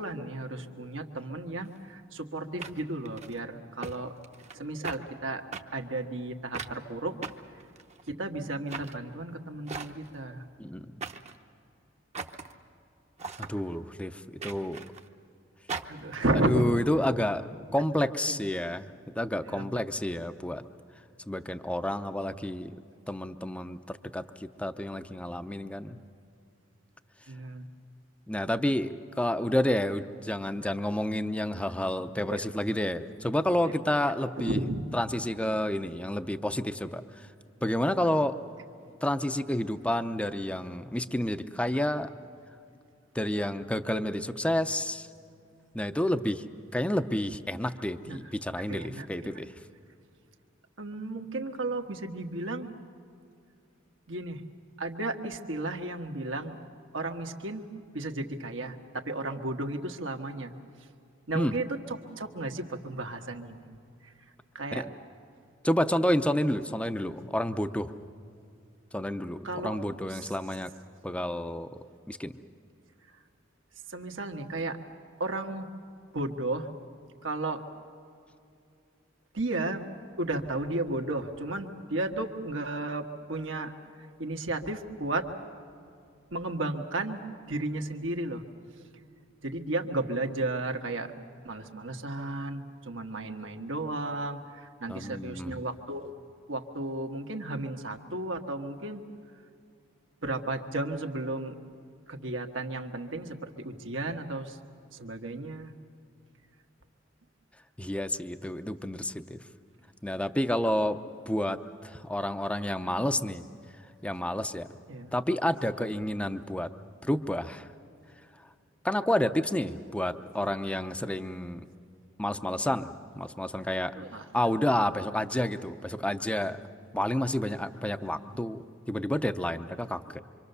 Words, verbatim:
nih harus punya temen yang suportif gitu loh, biar kalau semisal kita ada di tahap terpuruk, kita bisa minta bantuan ke teman-teman kita. Hmm. Aduh, Liv, itu aduh itu agak kompleks sih ya. Itu agak kompleks sih ya buat sebagian orang, apalagi teman-teman terdekat kita tuh yang lagi ngalamin kan. Hmm. Nah, tapi kalau udah deh, jangan jangan ngomongin yang hal-hal depresif lagi deh. Coba kalau kita lebih transisi ke ini, yang lebih positif coba. Bagaimana kalau transisi kehidupan dari yang miskin menjadi kaya, dari yang gagal menjadi sukses? Nah, itu lebih, kayaknya lebih enak deh dibicarain deh, Liv, kayak itu deh. Um, mungkin kalau bisa dibilang gini, ada istilah yang bilang orang miskin bisa jadi kaya, tapi orang bodoh itu selamanya. Nah, hmm. mungkin itu cocok nggak sih buat pembahasannya? Kayak eh, coba contohin, contohin dulu, contohin dulu. Orang bodoh, contohin dulu. Orang bodoh yang selamanya bakal miskin. Semisal nih, kayak orang bodoh, kalau dia udah tahu dia bodoh, cuman dia tuh nggak punya inisiatif buat mengembangkan dirinya sendiri loh. Jadi dia nggak belajar, kayak males-malesan, cuman main-main doang. Nanti seriusnya waktu waktu mungkin hamin satu atau mungkin berapa jam sebelum kegiatan yang penting seperti ujian atau sebagainya. Iya sih, itu itu bener sih, Liv. Nah, tapi kalau buat orang-orang yang males nih, yang males ya, yeah. tapi ada keinginan buat berubah. Kan aku ada tips nih buat orang yang sering males-malesan, males-malesan kayak ah udah besok aja gitu, besok aja, paling masih banyak banyak waktu, tiba-tiba deadline, mereka kaget.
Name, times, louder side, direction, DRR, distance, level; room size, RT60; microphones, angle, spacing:
voice 1, 0.0-4.1 4.5-5.4 5.7-7.2 8.1-10.4 15.9-16.6 18.3-18.4 19.5-19.7 27.3-27.6 32.2-32.4 33.6-33.7 34.4-34.8 48.0-48.2 48.7-49.3 50.8-52.7 54.1-54.4 54.8-56.6 56.9-57.6 57.9-60.5 61.3-63.6 64.0-64.1 64.5-64.9 69.4-69.8 70.1-70.3 73.9-74.8 75.2-75.7 76.1-76.7 77.2-77.6 79.3-79.8 80.2-83.7 84.0-85.3 86.3-87.2 87.5-88.4 89.4-91.1 91.4-96.1 96.5-99.0 100.2-101.6 102.1-104.6 104.9-105.7 114.9-115.1 123.9-124.2, right 2 dB, 75° right, 4 dB, 1.5 m, -33 dB
sound 1, 1.6-1.8 2.6-3.4 3.8-4.0 4.2-4.6 4.8-5.0 5.5-5.6 6.5-6.8 7.2-8.1 8.7-8.9 9.7-10.2 11.0-11.4 12.1-12.5 13.2-13.5 14.4-15.1 15.7-16.5, right 4 dB, 35° right, 0.9 m, -39 dB
voice 2, 10.6-10.9 13.4-14.8 16.5-17.4 17.7-18.9 19.1-20.6 21.3-22.7 23.1-26.0 28.3-34.6 34.9-37.3 37.6-38.4 39.0-42.1 43.1-45.1 45.7-46.4 46.7-49.5 61.3-61.5 64.7-64.9 65.6-67.9 68.9-70.7 71.0-71.7 72.1-72.4 94.9-95.6 107.8-109.4 110.0-111.0 111.3-111.6 111.8-113.4 114.0-114.8 115.1-116.7 117.0-117.7 118.8-121.7 122.2-122.9 123.2-123.9 124.2-126.6 126.9-128.6 128.9-130.2, left 1 dB, 5° left, 9 dB, 0.6 m, -30 dB
25.5 x 25.5 x 6.8 m, 2.5 s
head